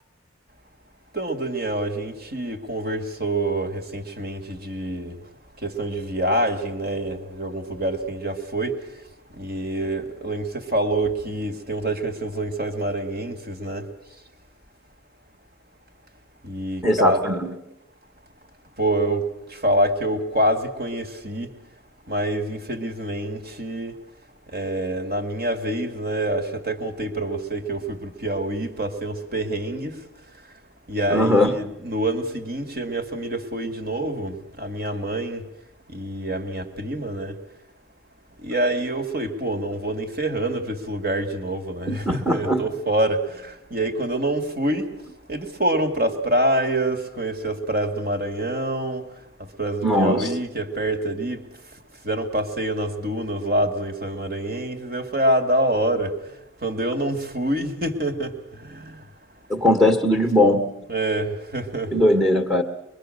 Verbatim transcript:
Então, Daniel, a gente conversou recentemente de questão de viagem, né, de alguns lugares que a gente já foi, e eu lembro que você falou que você tem vontade de conhecer os Lençóis Maranhenses, né? E, Exato, cara, Fernando. pô, eu te falar que eu quase conheci, mas infelizmente, é, na minha vez, né, acho que até contei pra você que eu fui pro Piauí, passei uns perrengues. E aí, Aham. no ano seguinte, a minha família foi de novo, a minha mãe e a minha prima, né? E aí eu falei, pô, não vou nem ferrando pra esse lugar de novo, né? Eu tô fora. E aí, quando eu não fui, eles foram pras praias, conhecer as praias do Maranhão, as praias do Nossa. Piauí, que é perto ali, fizeram um passeio nas dunas lá dos Lençóis Maranhenses. Eu falei, ah, da hora. Quando eu não fui, Acontece tudo de bom. é. Que doideira, cara.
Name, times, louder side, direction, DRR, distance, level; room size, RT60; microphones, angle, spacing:
voice 1, 1.1-5.2 5.6-8.8 9.3-13.8 16.4-17.4 18.8-21.5 22.1-23.9 24.5-30.0 30.9-35.4 35.9-37.4 38.4-44.9 45.3-49.0 49.6-51.5 52.0-56.1 56.6-58.3 58.7-59.0 60.9-61.9, right 1 dB, 45° right, 5 dB, 2.2 m, -26 dB
voice 2, 16.8-17.5 31.1-31.6 41.9-42.6 49.8-50.3 59.5-60.8 61.9-62.6, left 1 dB, 5° right, 0 dB, 1.3 m, -19 dB
23.5 x 22.5 x 6.6 m, 0.93 s
head